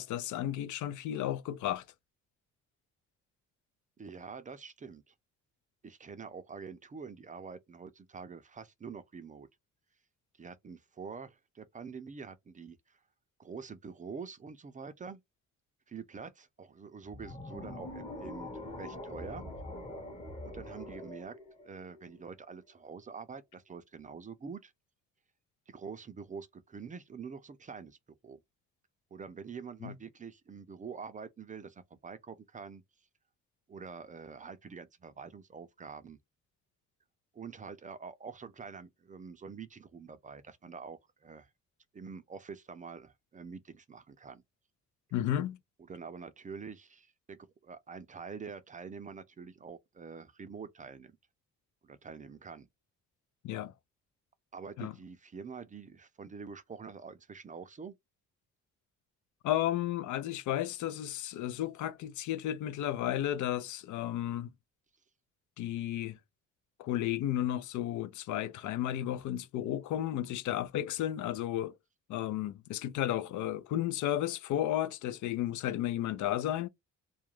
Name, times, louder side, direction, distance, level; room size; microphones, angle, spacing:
voice 1, 0.0-1.8 29.8-29.9 45.1-45.6 53.4-53.7 54.8-54.9 59.4-64.5 65.6-66.2 66.8-71.7 72.1-76.7, left 12 dB, 75° left, 0.5 m, -33 dB
voice 2, 4.0-5.1 5.8-9.5 10.4-13.0 13.4-15.2 15.9-19.5 20.4-21.4 21.6-24.7 25.7-28.0 28.2-28.4 29.1-32.8 33.7-36.2 37.3-41.5 41.9-44.4 45.8-51.2 51.8-52.7 54.5-57.9, right 5 dB, 25° right, 0.4 m, -46 dB
sound 1, 17.1-22.3, left 1 dB, 20° left, 0.8 m, -44 dB
2.4 x 2.2 x 3.0 m
cardioid pair, 90°, 30 cm